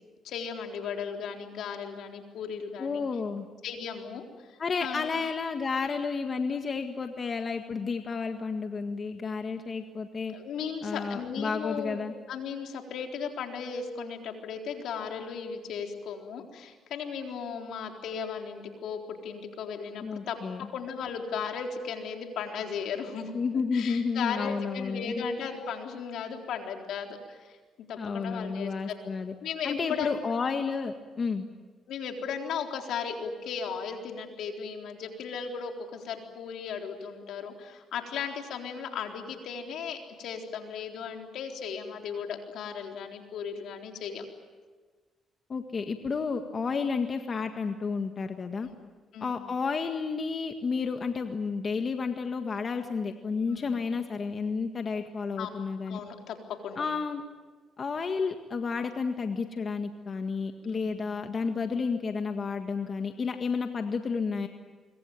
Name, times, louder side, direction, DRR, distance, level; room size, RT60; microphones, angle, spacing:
voice 1, 0.2-3.1 3.6-5.1 10.3-12.0 12.3-20.4 20.7-23.3 23.7-27.6 27.9-29.0 29.4-30.2 31.9-44.3 48.6-48.7 49.1-49.4 53.5-53.8 55.4-55.5 55.8-56.4 56.6-56.8 60.7-61.0, left 6 dB, 80° left, 3 dB, 3.9 m, -36 dB
voice 2, 2.8-3.5 4.6-10.3 10.8-12.1 20.0-20.7 23.3-25.2 28.0-29.3 29.6-31.5 45.5-48.7 49.2-56.0 56.8-57.2 57.8-64.5, left 5 dB, 40° left, 5 dB, 1.8 m, -31 dB
26.0 x 24.0 x 9.2 m, 1.4 s
cardioid pair, 90°, 0 cm